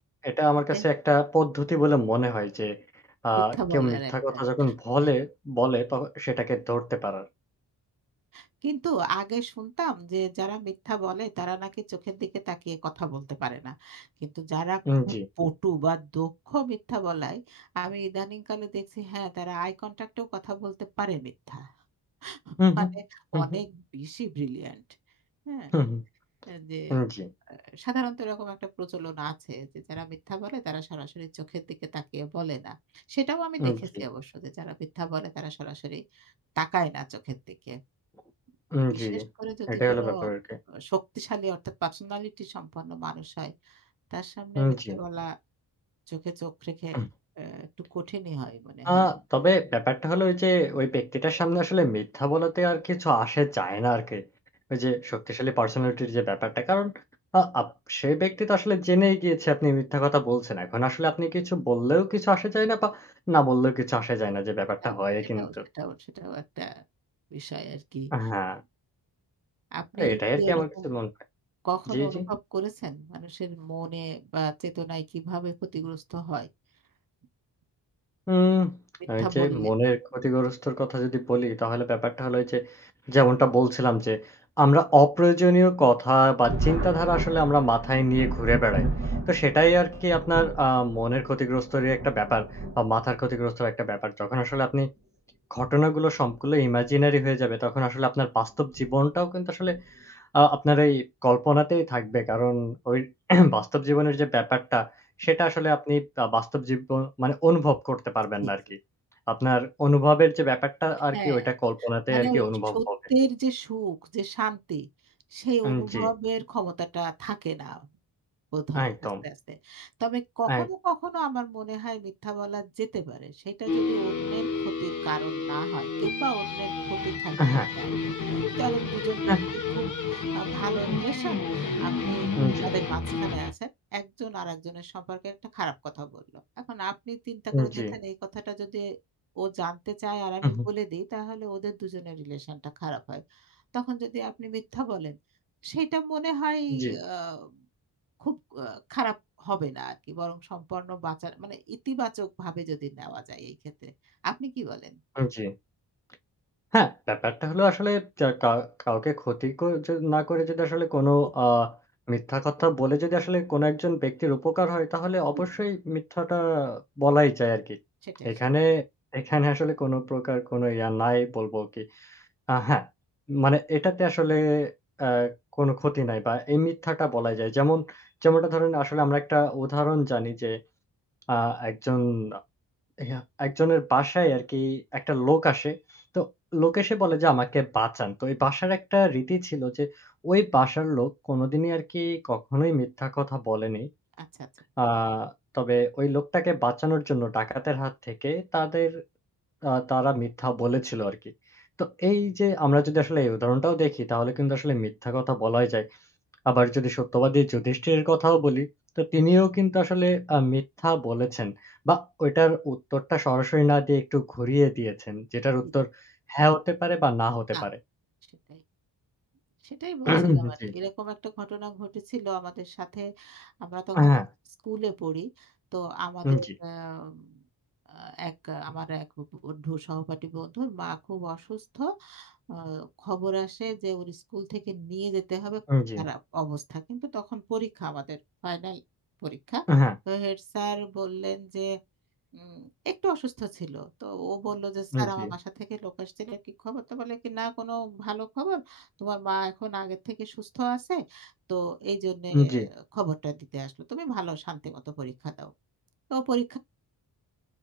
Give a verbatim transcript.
এটা আমার কাছে একটা পদ্ধতি বলে মনে হয় যে, আ মিথ্যা কেউ বলার মিথ্যা একটা। কথা যখন ভলে হ্যাঁ। বলে ত সেটাকে ধরতে পারার। কিন্তু আগে শুনতাম যে যারা মিথ্যা বলে তারা নাকি চোখের দিকে তাকিয়ে কথা বলতে পারে না। কিন্তু যারা উম খুব জি। পটু বা দক্ষ মিথ্যা বলায়, আমি ইদানিং কালে দেখছি হ্যাঁ, তারা আই কনট্যাক্ট এও কথা বলতে পারে মিথ্যা। হু, হু, মানে হু, হু। অনেক বেশি ব্রিলিয়ান্ট। হ্যাঁ? হু, হু। এ যে উম জি। আ সাধারণত এরকম একটা প্রচলন আছে যে যারা মিথ্যা বলে তারা সরাসরি চোখের দিকে তাকিয়ে বলে না। সেটাও আমি উম দেখেছি জি। অবশ্য যে যারা মিথ্যা বলে তারা সরাসরি তাকায় না চোখের দিকে। উম জি। বিশেষ করে যদি এটাই হলো কোন ব্যাপার আরকি। অ শক্তিশালী অর্থাৎ পার্সোনালিটি সম্পন্ন মানুষ হয়, তার সামনে উম জি। মিথ্যে বলা চোখে চোখ রেখে অ্যা একটু কঠিনই হয় মনে আ হয়। তবে ব্যাপারটা হলো ওই যে ওই ব্যক্তিটার সামনে আসলে মিথ্যা বলাতে আর কিছু আসে যায় না আরকি। ওই যে শক্তিশালী পার্সোনালিটির যে ব্যাপারটা। কারণ আ আপ সে ব্যক্তি তো আসলে জেনেই গিয়েছে আপনি মিথ্যা কথা বলছেন। এখন আসলে আপনি কিছু বললেও কিছু আসে যায় না বা না বললেও কিছু আসে যায় না যে ব্যাপারটা হ্যাঁ, হয় সেটাও, কিন্তু। সেটাও, সেটাও একটা বিষয় আরকি। হ্যাঁ। আপনি এটাই কি আরকি আমার এরকম কাছে মনে হয়। জি, কখনো জি। অনুভব করেছেন? মানুষের মনে বা চেতনায় কিভাবে ক্ষতিগ্রস্ত হয়? উম এই মিথ্যা যে বললে? মনের ক্ষতিগ্রস্তর কথা যদি বলি তাহলে ব্যাপারটা হলো এই যে, যেমনটা বলছিলাম যে, আমরা অপ্রয়োজনীয় কথা বা চিন্তাধারা আসলে আমরা মাথায় নিয়ে ঘুরে বেড়াই। তো সেটাই আরকি আপনার আ মনের ক্ষতিগ্রস্তরই একটা ব্যাপার বা মাথার ক্ষতিগ্রস্তর একটা ব্যাপার। যখন আসলে আপনি ঘটনাগুলো সবগুলো ইমাজিনারি হয়ে যাবে তখন আসলে আপনার বাস্তব জীবনটাও কিন্তু আসলে আ আপনার এই কল্পনাতেই থাকবে। কারণ ওই বাস্তব জীবনের যে ব্যাপারটা, সেটা আসলে আপনি আ বাস্তব জীবন মানে অনুভব করতে পারবেন জি, না জি। আরকি। আপনার অনুভবের যে ব্যাপারটা আরকি হ্যাঁ, ওইটা কল্পনাতেই মানে আরকি ওই অনুভব হবে। সত্যের যে সুখ, যে শান্তি, সেই উম জি, অনুভবের ক্ষমতাটা থাকে না বোধহয় একদম, আস্তে, আস্তে। তবে এক কখনো, কখনো আমার মনে হয় মিথ্যা বলা যেতে পারে। সেটা যদি অন্যের ক্ষতির কারণ না হয় কিংবা অন্যের ক্ষতি ঠেকানো হ্যাঁ, যায়। ধরেন দুজন হ্যাঁ, ব্যক্তি খুব আ ভালো রিলেশন, আপনি উম জি, তাদের মাঝখানে আছেন। একজন আরেকজনের সম্পর্কে একটা খারাপ কথা বলল। এখন আপনি চিন্তা উম করে জি, দেখেন এই কথাটা যদি ও জানতে চায় আর আমি উহু, বলে দেই তাহলে ওদের দুজনের রিলেশনটা খারাপ হয়। তখন যদি আপনি মিথ্যা বলেন, সেইটা মনে হয় জি, আ খুব আ খারাপ হবে না আরকি। বরং সম্পূর্ণ বাঁচার মানে ইতিবাচকভাবে যদি নেওয়া যায় এই ক্ষেত্রে। আপনি কি বলেন? উম জি। হ্যাঁ, ব্যাপারটা হলো আসলে যা কা কাউকে ক্ষতি ক য না করে যদি আসলে কোনো আ মিথ্যা কথা বলে যদি আসলে কোনো একজন ব্যক্তির উপকার হয়, তাহলে হুম, অবশ্যই মিথ্যাটা বলাই যায় আরকি। সেটাই, এখানে, সেটাই। এখানে আসলে কোনো প্রকার কোনো ইয়া নাই বলবো কি। আ হ্যাঁ, মানে এটাতে আসলে আ কোনো ক্ষতি নাই বা এই মিথ্যাটা বলাই যায়। যেমন যেমনটা ধরেন আসলে আমরা একটা উদাহরণ জানি যে, আ একজন ইয়া একজনের বাসায় আরকি একটা লোক আসে। তো লোক এসে বলে যে, "আমাকে বাঁচান।" তো এই বাসার একটা রীতি ছিল যে, ওই বাসার লোক কোনদিনই আরকি কখনোই মিথ্যা কথা বলেনি। আচ্ছা, আচ্ছা। আ তবে ওই লোকটাকে বাঁচানোর জন্য ডাকাতের হাত থেকে তাদের আ তারা মিথ্যা বলেছিল আরকি। তো এই যে আমরা যদি আসলে এই উদাহরণটাও দেখি তাহলে কিন্তু আসলে মিথ্যা কথা বলাই যায়। আবার যদি সত্যবাদী যুধিষ্ঠিরের কথাও বলি, তো তিনিও কিন্তু আসলে আ মিথ্যা বলেছেন বা ওইটার উত্তরটা সরাসরি না দিয়ে একটু ঘুরিয়ে দিয়েছেন। যেটার জি, উত্তর হ্যাঁ হতে পারে বা না হতে না, পারে। সেটাই। সেটাই বলছিলাম জি। আরকি। এরকম একটা ঘটনা ঘটেছিল আমাদের সাথে। আমরা তখন হ্যাঁ, স্কুলে পড়ি। তো উম আমাদের জি, আম আ এক আমার এক বন্ধু সহপাঠী বন্ধুর মা খুব অসুস্থ। আ খবর আসে যে ওর স্কুল থেকে নিয়ে যেতে হবে, উম খুব জি। খারাপ অবস্থা। কিন্তু তখন পরীক্ষা আমাদের ফাইনাল পরীক্ষা। হ্যাঁ, তো হেড স্যার বললেন যে উম একটু অসুস্থ ছিল। তো ও বলল যে, "স্যার জি, আমার বাসা থেকে লোক আসছিল, কি খবর?" তো বলে কি, "না কোনো ভালো খবর। তোমার মা এখন আগের থেকে সুস্থ আছে। তো এইজন্যে জি, খবরটা দিতে আসলো। তুমি ভালো শান্তিমতো পরীক্ষা দাও।" তো পরীক্ষা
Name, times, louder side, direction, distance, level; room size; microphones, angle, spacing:
voice 1, 0.2-2.8 3.2-7.3 14.9-15.2 22.6-22.9 23.3-23.6 25.7-26.0 26.9-27.3 33.6-34.0 38.7-39.2 39.7-40.6 44.6-45.0 46.9-47.0 48.8-54.2 54.7-57.0 57.3-65.5 68.1-68.6 70.0-71.1 71.9-72.3 78.3-78.8 79.1-94.9 95.5-104.9 105.2-108.6 109.3-113.0 115.6-116.1 118.7-119.2 120.5-120.7 127.4-127.7 129.3-129.5 132.4-132.7 137.5-137.9 140.4-140.6 146.8-147.0 155.2-155.5 156.7-161.8 162.1-167.8 168.2-168.8 169.1-172.2 172.5-172.9 173.3-174.7 175.0-180.6 181.3-182.4 183.0-185.8 186.1-189.9 190.2-193.9 194.8-199.0 199.6-201.2 201.8-205.9 206.5-208.7 209.0-215.9 216.3-217.8 220.1-220.7 223.9-224.2 226.2-226.4 235.7-236.0 239.7-239.9 244.9-245.3 252.3-252.7, equal, 5° left, 0.4 m, -24 dB
voice 2, 3.3-4.4 5.0-5.1 8.3-14.8 15.1-21.7 22.2-22.9 23.3-24.8 25.5-25.7 26.5-27.0 27.5-31.7 31.9-32.8 33.1-36.3 36.6-37.4 37.7-37.8 38.9-40.3 40.7-43.5 44.1-45.3 46.1-47.0 47.4-47.7 47.9-49.1 64.8-64.9 65.4-66.7 67.3-68.1 69.7-70.9 71.6-76.5 79.2-79.7 89.2-89.3 108.4-108.5 111.1-111.5 111.8-114.9 115.3-117.9 118.5-127.9 128.1-132.3 132.6-136.2 136.7-139.0 139.4-143.2 143.7-145.2 145.6-147.6 148.2-153.6 153.8-153.9 154.2-154.9 161.2-161.3 165.3-165.4 168.2-168.3 194.2-194.3 217.5-217.7 218.5-218.6 219.7-224.3 224.7-227.3 227.9-235.6 236.0-238.8 239.2-239.6 240.1-241.8 242.3-246.4 246.6-255.5 256.1-256.6, right 6 dB, 50° right, 0.6 m, -32 dB
Thunder, 86.4-93.5 94.5-94.6 96.1-96.3 96.7-96.8 98.7-99.0 99.7-100.0, right 2 dB, 30° right, 1.8 m, -32 dB
sound 1, 123.7-133.5, left 5 dB, 45° left, 0.8 m, -30 dB
4.7 x 2.5 x 2.8 m
wide cardioid pair, 125°, 42 cm